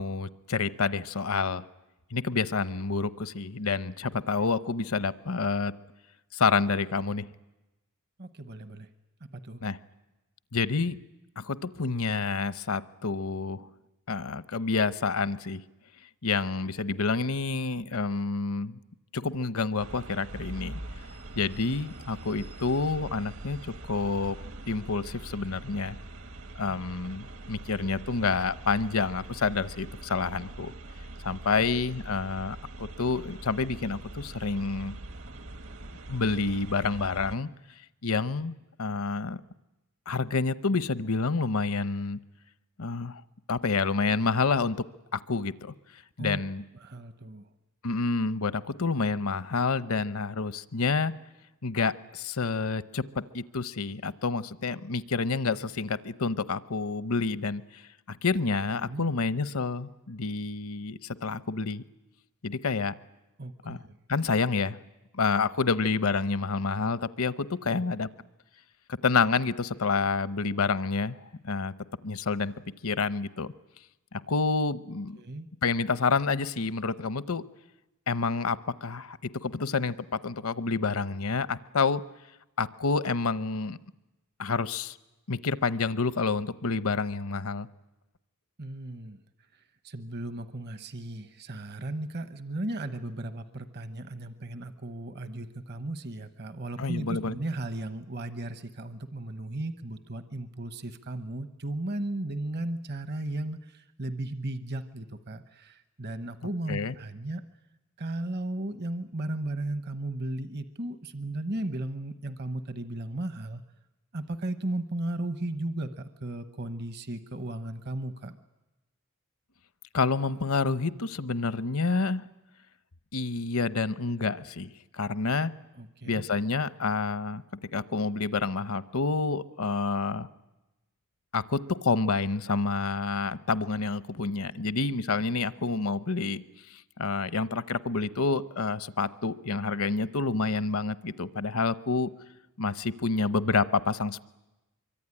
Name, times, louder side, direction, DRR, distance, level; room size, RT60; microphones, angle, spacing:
voice 1, 0.0-1.6 2.1-5.7 6.3-7.3 9.6-9.8 10.5-11.0 11.4-13.7 14.1-15.6 16.2-18.8 19.1-20.8 21.4-24.4 24.7-26.0 26.6-30.7 31.2-34.9 36.1-37.5 38.0-39.4 40.1-42.2 42.8-43.2 43.5-44.8 45.1-45.7 46.2-46.6 47.8-51.1 51.6-61.8 62.4-62.9 63.6-63.8 64.1-64.8 65.1-68.1 69.0-71.7 72.0-72.5 72.8-73.5 74.3-75.2 75.6-77.4 78.1-82.0 82.6-83.8 84.4-85.0 85.3-87.7 96.8-97.4 106.7-106.9 119.9-122.3 123.1-125.5 126.1-127.4 127.7-130.3 131.3-136.4 137.0-142.1 142.6-144.2, left 4 dB, 70° left, 15 dB, 0.9 m, -28 dB
voice 2, 8.2-8.9 9.3-9.6 26.7-26.8 31.5-31.7 46.2-46.4 46.7-47.5 58.8-59.1 63.4-64.0 67.7-67.8 75.2-75.5 88.6-89.2 89.5-107.4 108.0-113.6 114.1-118.4 125.8-126.2, right 1 dB, 50° right, 11 dB, 1.0 m, -35 dB
sound 1, 19.8-37.4, right 2 dB, 65° right, 1.5 m, -43 dB
25.0 x 24.0 x 9.8 m, 1.0 s
head